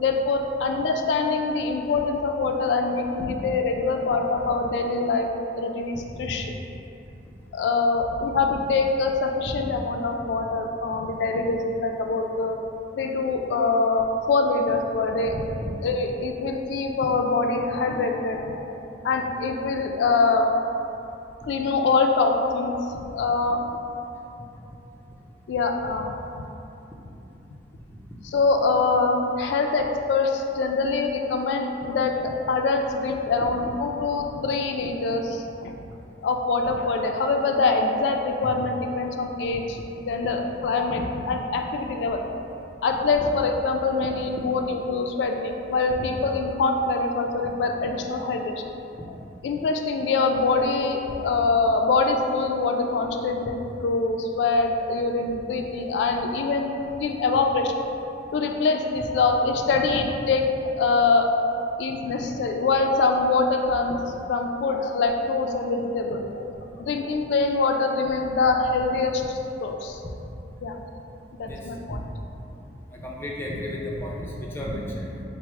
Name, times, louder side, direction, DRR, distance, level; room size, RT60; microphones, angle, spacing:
voice 1, 0.0-5.3 5.6-6.4 7.5-12.6 12.9-15.3 15.8-18.7 19.0-20.5 21.4-22.7 23.1-23.7 25.5-26.1 28.3-32.2 32.5-35.7 36.2-39.8 40.1-41.0 41.3-42.2 42.8-48.5 49.4-57.7 58.3-61.3 61.8-64.0 64.3-66.5 66.8-70.0 70.6-70.8 71.4-72.0, left 3 dB, 80° left, 3 dB, 0.3 m, -24 dB
voice 2, 15.3-15.7 22.9-23.0 33.4-33.5 38.4-38.5 40.9-41.1 44.5-44.6 55.2-55.3 59.9-60.0 71.4-71.6 71.9-72.0 72.9-75.2, left 1 dB, 15° left, -4 dB, 0.5 m, -33 dB
4.5 x 2.0 x 4.3 m, 2.8 s
head